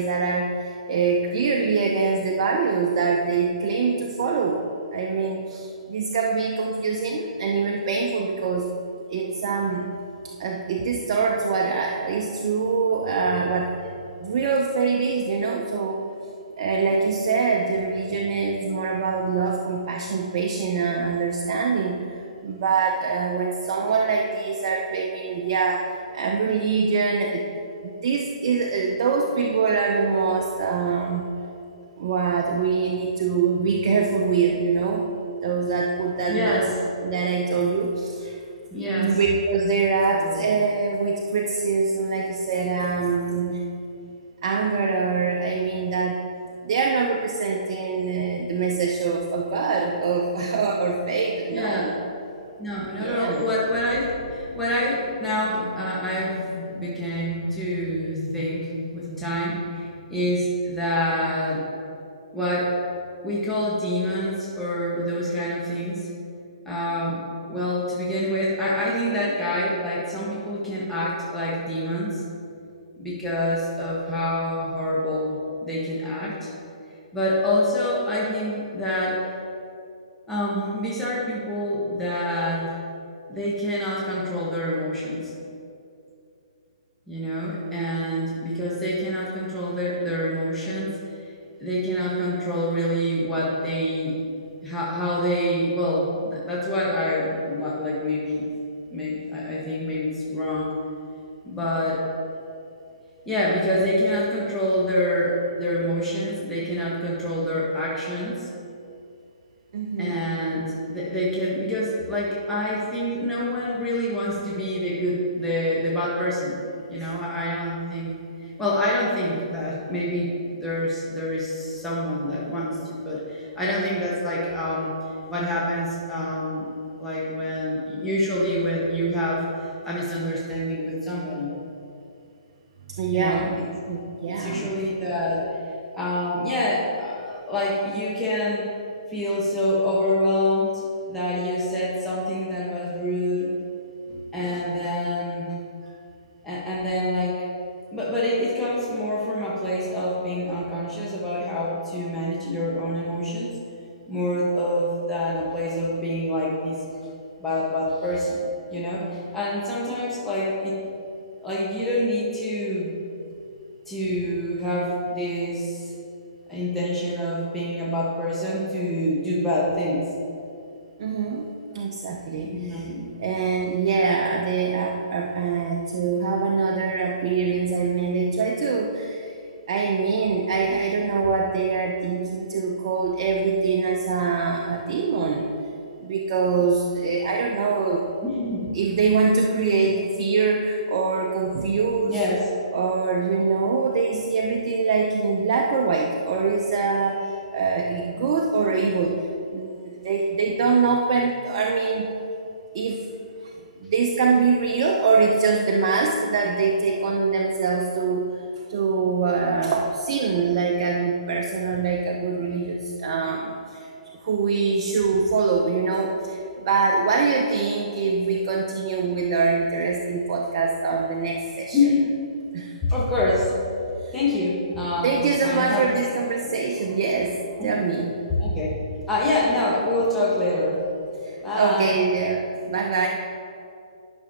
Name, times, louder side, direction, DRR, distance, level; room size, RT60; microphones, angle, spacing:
voice 1, 0.0-4.6 4.9-8.7 9.1-9.9 10.2-13.9 14.2-16.0 16.6-25.9 26.1-27.4 27.8-31.3 32.0-35.1 35.4-36.6 37.0-38.4 38.8-43.6 44.4-46.2 46.6-51.9 52.8-53.5 109.7-110.2 133.0-133.5 133.9-134.7 137.2-137.4 171.0-172.9 173.2-179.3 179.7-185.5 186.0-188.1 188.7-192.2 192.7-199.2 199.5-202.1 202.7-203.0 203.4-203.5 203.8-208.3 208.7-213.9 214.2-221.9 222.5-222.7 224.0-224.1 225.0-228.1 231.2-233.1, right 5 dB, 50° right, 1 dB, 0.7 m, -24 dB
voice 2, 36.3-36.7 38.7-39.2 40.1-40.5 51.5-52.0 52.6-56.4 56.7-58.7 58.9-61.6 62.3-62.7 63.2-66.1 66.6-67.2 67.5-72.2 73.0-76.5 77.1-79.3 80.3-82.8 83.3-85.3 87.1-91.0 91.6-94.2 94.6-98.5 98.9-100.7 101.4-102.0 103.3-108.5 110.0-116.6 116.9-124.9 125.3-126.7 127.0-131.5 133.1-133.6 134.3-135.6 135.9-138.7 139.1-143.5 144.1-145.5 146.4-147.4 147.9-153.6 154.1-156.8 157.4-160.7 161.4-162.9 163.9-165.9 166.5-170.0 172.4-173.1 188.2-188.7 192.0-192.5 221.7-222.1 222.9-223.6 223.9-226.0 226.4-226.5 227.6-227.8 228.4-228.7 229.1-230.8 231.4-232.0, left 1 dB, 5° left, -8 dB, 1.3 m, -26 dB
sound 1, 53.7-61.4, left 2 dB, 65° left, 1.4 m, -38 dB
11.5 x 6.2 x 2.9 m, 2.5 s
hypercardioid pair, 140°, 4 cm